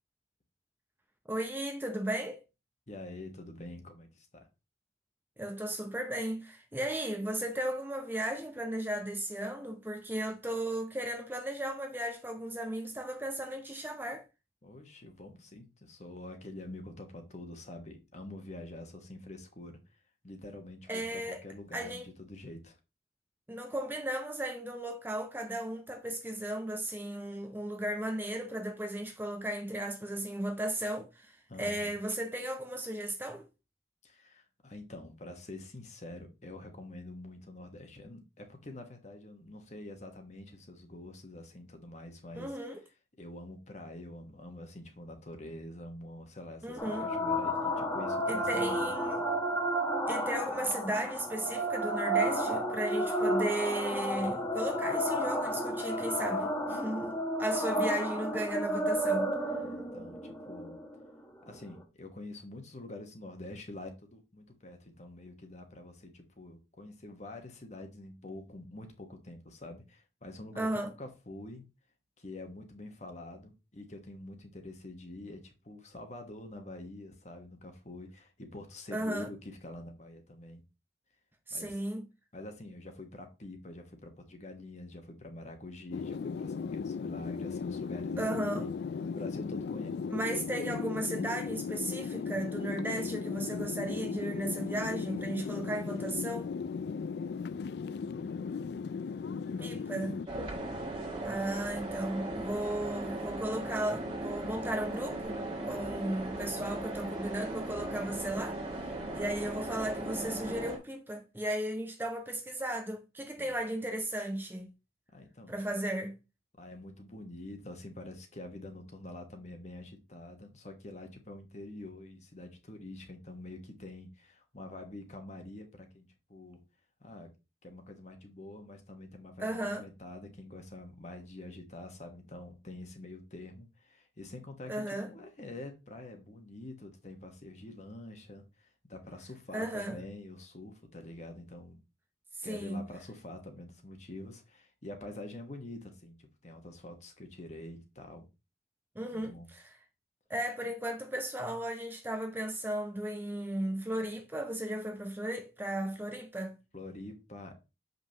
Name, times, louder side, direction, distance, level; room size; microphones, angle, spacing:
voice 1, 1.3-2.4 5.4-14.2 20.9-21.4 21.7-22.1 23.5-33.5 42.3-42.8 46.6-47.1 48.3-49.2 50.1-59.3 70.6-70.9 78.9-79.3 81.5-82.1 88.2-88.7 90.1-96.5 99.6-100.2 101.2-105.4 105.6-114.7 115.5-116.1 129.4-129.9 134.7-135.1 139.5-140.0 142.3-142.8 149.0-149.7 150.3-156.6, right 1 dB, 10° right, 0.6 m, -35 dB
voice 2, 2.9-4.5 14.6-22.8 31.5-32.0 34.0-42.5 43.2-49.3 56.9-57.3 59.5-60.8 61.4-71.6 72.2-80.6 81.5-81.8 82.3-88.7 89.1-90.1 98.2-98.6 99.4-99.8 113.4-113.6 115.1-115.8 116.6-126.6 127.0-127.3 127.6-141.8 142.4-148.3 149.1-149.5 156.7-157.5, left 1 dB, 40° left, 1.3 m, -46 dB
sound 1, 46.8-61.8, equal, 10° left, 1.2 m, -32 dB
sound 2, 85.9-100.3, left 5 dB, 60° left, 0.3 m, -37 dB
sound 3, 100.3-110.8, right 1 dB, 30° right, 1.8 m, -37 dB
7.4 x 5.4 x 2.9 m
head